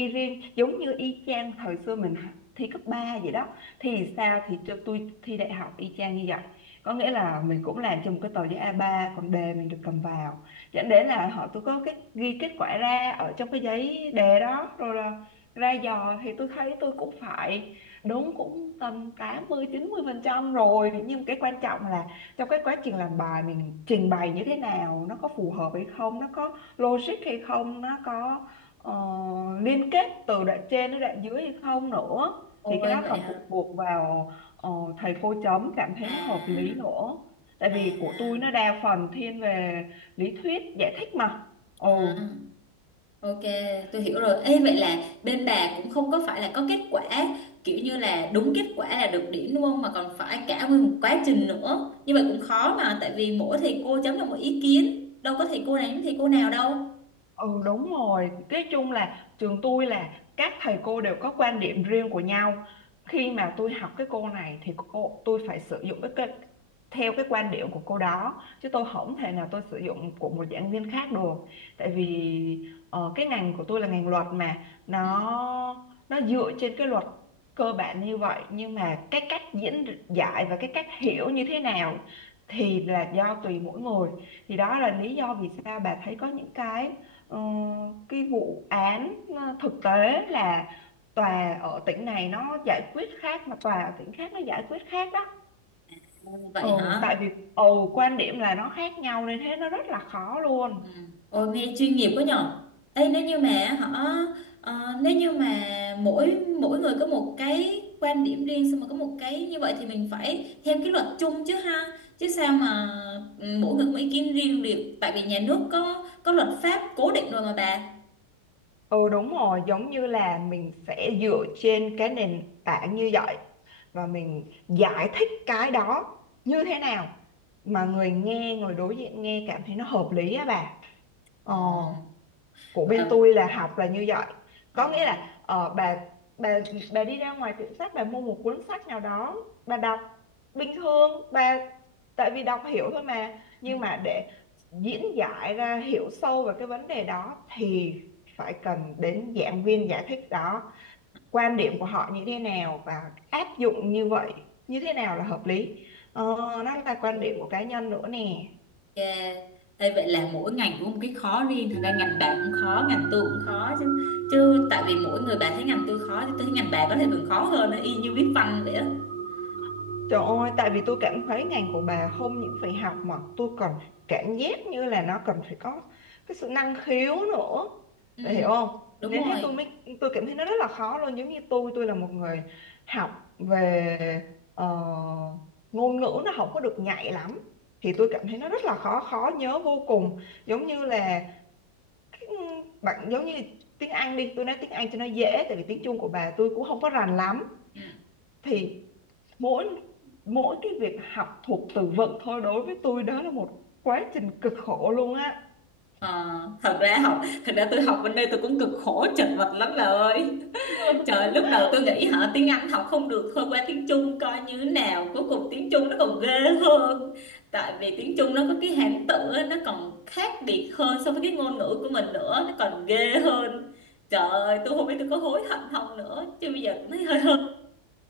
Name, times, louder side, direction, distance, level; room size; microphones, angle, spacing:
voice 1, 0.0-15.2 15.6-32.4 32.7-37.2 37.6-41.4 41.8-42.2 57.4-66.4 66.9-75.8 76.1-77.1 77.6-90.9 91.2-95.3 96.6-100.9 118.9-126.1 126.5-127.1 127.6-130.9 131.5-132.0 132.7-136.1 136.4-140.1 140.5-141.7 142.2-144.4 144.7-148.0 148.4-150.9 151.3-154.4 154.7-158.5 170.1-177.7 178.2-178.8 179.1-184.3 184.6-185.4 185.7-187.4 187.8-191.4 192.2-193.5 193.8-197.5 197.8-197.9 198.4-198.8 199.4-199.8 200.3-203.5 203.8-205.4 210.7-211.8, left 5 dB, 60° left, 1.0 m, -27 dB
voice 2, 32.6-33.4 36.0-36.8 37.7-38.5 42.0-42.4 43.2-56.9 75.0-75.2 96.2-97.1 100.8-101.1 101.3-102.6 103.0-118.0 131.5-132.0 132.6-133.1 134.7-134.8 143.7-143.8 159.0-159.5 159.8-169.1 178.2-178.5 179.0-179.5 197.8-198.0 206.0-223.7 224.1-227.4, left 1 dB, 5° left, 0.9 m, -25 dB
sound 1, 161.7-173.7, right 7 dB, 70° right, 1.4 m, -32 dB
18.5 x 10.0 x 6.7 m
omnidirectional pair, 2.0 m